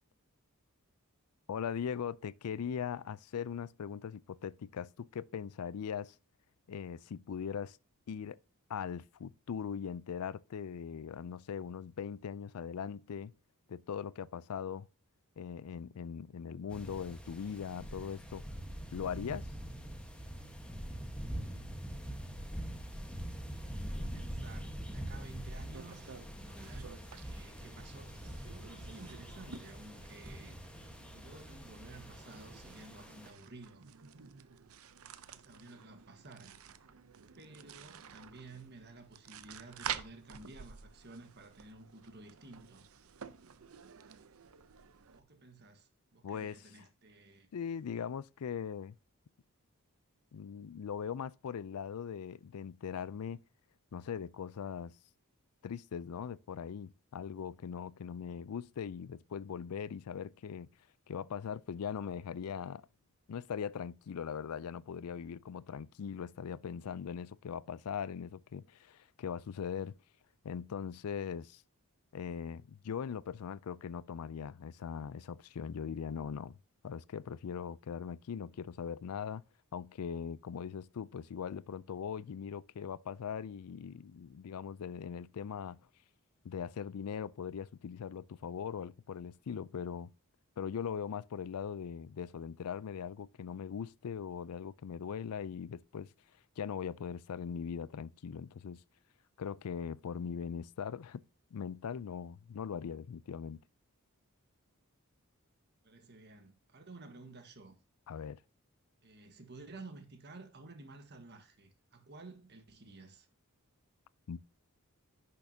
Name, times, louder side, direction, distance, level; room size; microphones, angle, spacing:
voice 1, 1.5-6.1 6.7-7.8 8.1-8.4 8.7-13.3 13.7-14.9 15.4-18.4 18.9-19.4 46.2-46.6 47.5-49.0 50.3-53.4 53.9-54.9 55.6-60.7 61.1-62.8 63.3-70.0 70.4-71.6 72.1-76.6 76.8-79.4 79.7-85.8 86.4-90.1 90.6-96.1 96.6-98.8 99.4-101.2 101.5-103.6 108.1-108.4 114.3-114.4, left 7 dB, 80° left, 0.4 m, -40 dB
sound 1, 16.7-33.3, equal, 5° left, 1.2 m, -44 dB
voice 2, 23.9-28.1 28.5-30.7 31.1-33.9 35.2-36.6 37.4-42.9 45.1-47.5 105.8-107.8 109.0-113.3, right 2 dB, 50° right, 1.5 m, -53 dB
sound 2, 25.7-45.2, right 8 dB, 70° right, 0.7 m, -50 dB
10.5 x 6.5 x 2.8 m
head